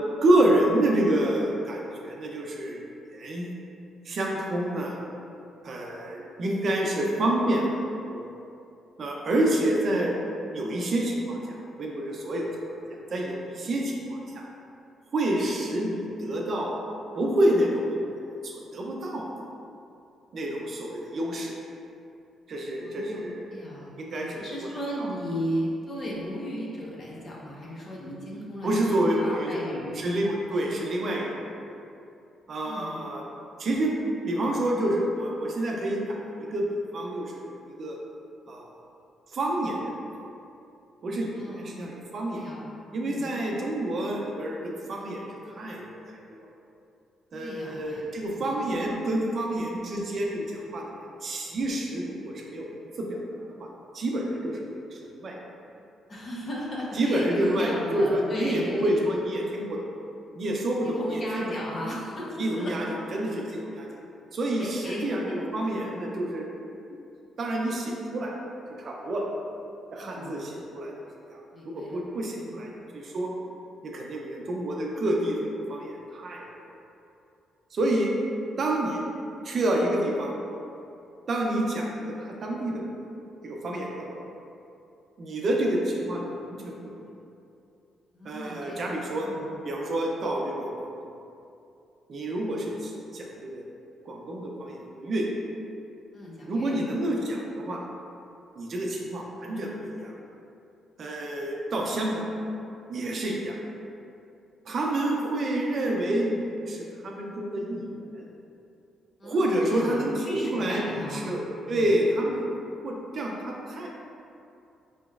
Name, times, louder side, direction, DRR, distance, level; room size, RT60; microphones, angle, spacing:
voice 1, 0.2-3.5 4.1-4.9 5.6-7.8 8.1-8.3 9.0-10.2 10.5-12.5 12.9-14.4 15.1-16.7 17.1-19.3 20.3-21.5 22.5-23.6 24.0-24.7 25.0-25.1 28.6-29.6 29.9-31.4 32.5-33.2 33.6-33.9 34.3-36.7 36.9-37.5 37.8-38.0 38.5-38.7 39.3-40.1 41.0-42.4 42.9-46.0 46.3-46.5 47.3-52.7 53.0-53.2 53.9-55.4 57.0-59.9 60.4-61.5 62.4-62.9 63.1-63.9 64.3-66.5 67.4-68.3 68.8-69.3 69.9-72.7 72.9-73.3 73.8-76.8 77.7-78.1 78.6-79.0 79.4-80.3 81.3-81.9 82.2-82.8 83.4-84.1 85.2-86.9 88.2-89.3 89.6-91.1 92.1-93.6 94.0-95.3 96.5-97.8 98.6-100.1 101.0-102.3 102.9-103.6 104.7-107.9 108.2-108.3 109.2-113.9, right 1 dB, 50° right, -1 dB, 0.5 m, -28 dB
voice 2, 22.8-30.1 30.5-30.9 32.6-33.0 41.3-41.9 42.3-42.7 43.0-43.3 47.3-48.0 48.3-48.6 56.1-59.6 60.8-63.0 64.6-65.5 70.0-70.3 71.5-72.0 72.4-72.6 88.1-88.9 89.2-89.6 96.1-96.9 97.2-97.3 109.2-111.3 111.7-112.0, equal, 40° left, -4 dB, 0.8 m, -36 dB
4.2 x 3.0 x 2.4 m, 2.6 s
cardioid pair, 90°, 0 cm